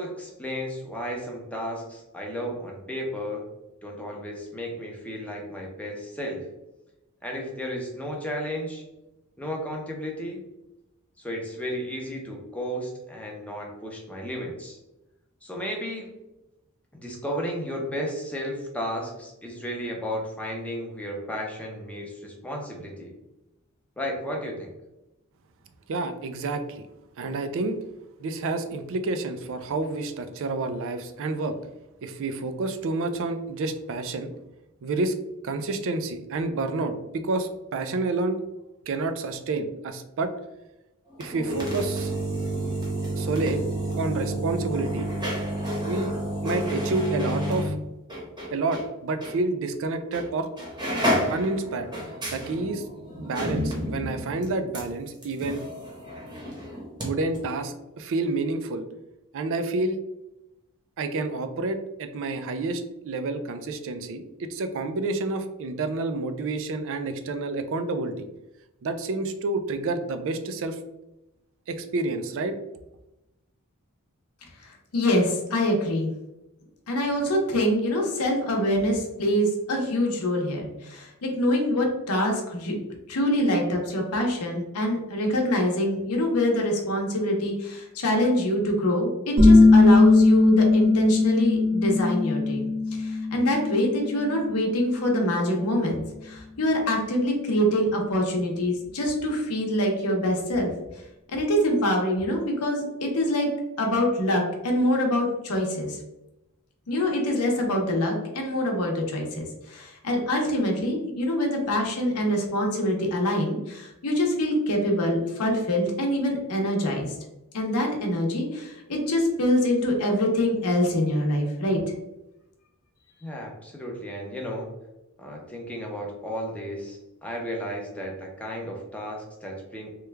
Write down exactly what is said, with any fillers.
Explains why some tasks I love on paper don't always make me feel like my best self. And if there is no challenge, no accountability, so it's very easy to coast and not push my limits. So maybe discovering your best self tasks is really about finding where passion meets responsibility. Right? What do you think? Yeah, exactly. And I think this has implications for how we structure our lives and work. If we focus too much on just passion, we risk consistency and burnout because passion alone cannot sustain us. But if we focus solely on responsibility, we might achieve a lot of a lot but feel disconnected or uninspired. The key is balance. When I find that balance, even wouldn't task feel meaningful and I feel I can operate at my highest level consistency. It's a combination of internal motivation and external accountability that seems to trigger the best self experience, right? Yes, I agree. And I also think, you know, self awareness plays a huge role here. Like knowing what task re- truly light ups your passion and recognizing, you know, where the responsibility challenge you to grow, it just allows you the intentionally design your day. And that way that you are not waiting for the magic moments. You are actively creating opportunities just to feel like your best self. And it is empowering, you know, because it is like about luck and more about choices. You know, it is less about the luck and more about the choices. And ultimately, you know, when the passion and responsibility align, you just feel capable, fulfilled, and even energized. And that energy, it just spills into everything else in your life, right? Yeah, absolutely. And you know, uh, thinking about all this, I realized that the kind of tasks that bring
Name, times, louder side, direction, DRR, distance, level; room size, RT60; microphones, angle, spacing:
voice 1, 0.0-3.4 3.8-6.5 7.2-8.8 9.4-10.4 11.2-14.8 15.4-16.1 16.9-23.1 24.0-24.7 123.2-124.7 125.2-129.9, equal, 5° left, -1 dB, 0.6 m, -34 dB
voice 2, 25.9-26.9 27.2-27.8 28.2-31.6 32.0-34.3 34.8-35.1 35.4-38.4 38.9-40.3 41.2-42.1 43.1-43.6 44.0-45.1 45.8-46.1 46.4-47.7 48.5-50.5 51.3-51.9 52.3-52.8 53.2-55.6 57.0-58.8 59.3-60.0 61.0-68.3 68.8-70.8 71.7-72.6, right 3 dB, 60° right, 8 dB, 0.4 m, -29 dB
sound 1, 41.1-48.9 49.2-49.3 50.1-50.3 50.6-57.1 57.3-57.4, right 1 dB, 20° right, 0.9 m, -30 dB
voice 3, 74.6-76.1 76.9-82.7 83.1-100.7 101.3-103.5 103.8-106.0 106.9-117.1 117.5-121.8, left 1 dB, 80° left, 0 dB, 0.8 m, -25 dB
sound 2, 89.4-94.8, left 3 dB, 85° right, 1.1 m, -19 dB
3.1 x 2.3 x 3.3 m, 0.94 s
head